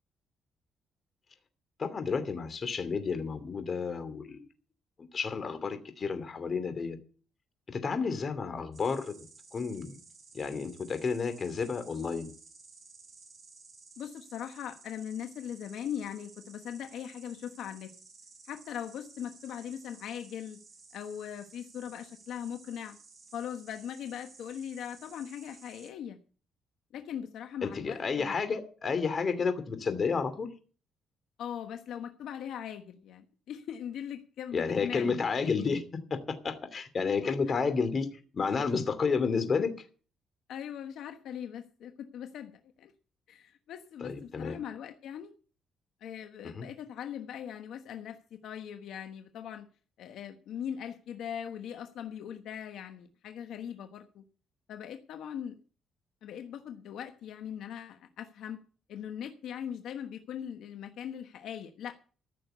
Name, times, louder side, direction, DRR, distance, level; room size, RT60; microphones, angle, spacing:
voice 1, 1.8-4.4 5.0-7.0 7.7-9.1 9.5-10.0 10.3-12.3 27.6-30.5 34.5-35.8 36.1-38.1 38.3-39.7 44.0-44.6 46.4-46.7, left 5 dB, 45° left, 10 dB, 2.7 m, -31 dB
Insect, 8.7-25.9, right 4 dB, 35° right, 6.1 m, -55 dB
voice 2, 14.0-17.9 18.5-20.6 20.9-23.0 23.3-26.2 26.9-28.4 31.4-35.2 37.2-37.3 40.5-42.5 42.8-42.9 43.3-45.3 46.0-49.7 50.0-54.2 54.7-55.5 56.2-58.6 58.9-61.9, left 9 dB, 80° left, 7 dB, 1.2 m, -40 dB
14.5 x 6.6 x 8.0 m, 0.40 s
cardioid pair, 90°, 0 cm